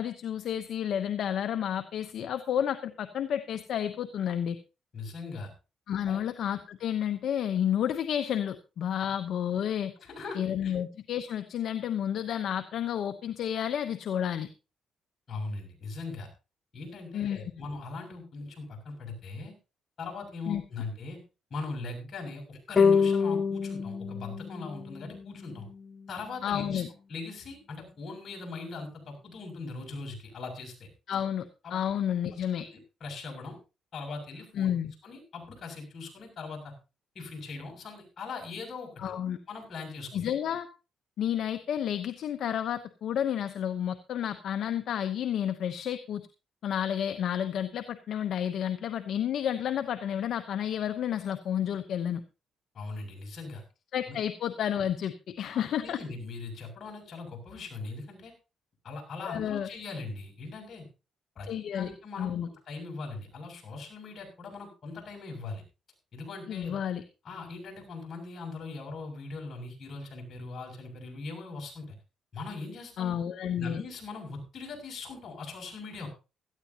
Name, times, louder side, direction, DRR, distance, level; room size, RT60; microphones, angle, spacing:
voice 1, 0.0-4.6 5.9-9.9 10.4-14.5 17.1-17.5 20.5-20.6 26.4-26.9 31.1-32.6 34.5-34.9 39.0-39.4 40.1-40.7 41.2-46.2 46.6-52.2 53.9-56.0 59.3-59.7 61.5-61.9 62.2-62.5 66.5-67.0 73.0-73.8, left 9 dB, 70° left, 9 dB, 0.9 m, -31 dB
voice 2, 4.9-5.5 6.1-6.2 9.0-9.1 10.0-10.8 15.3-16.3 16.7-19.5 20.0-21.2 21.5-25.7 26.1-26.8 27.1-30.9 31.6-31.7 32.6-33.6 33.9-34.7 35.0-36.7 37.2-39.1 39.5-40.2 52.7-53.6 54.1-54.2 55.5-58.3 58.8-60.9 61.4-65.6 66.1-66.7 67.2-72.0 72.3-73.2 73.5-76.1, left 3 dB, 50° left, 1 dB, 7.1 m, -40 dB
sound 1, 22.8-26.0, left 5 dB, 35° left, 1.4 m, -27 dB
17.0 x 13.5 x 2.9 m, 0.31 s
cardioid pair, 90°, 0 cm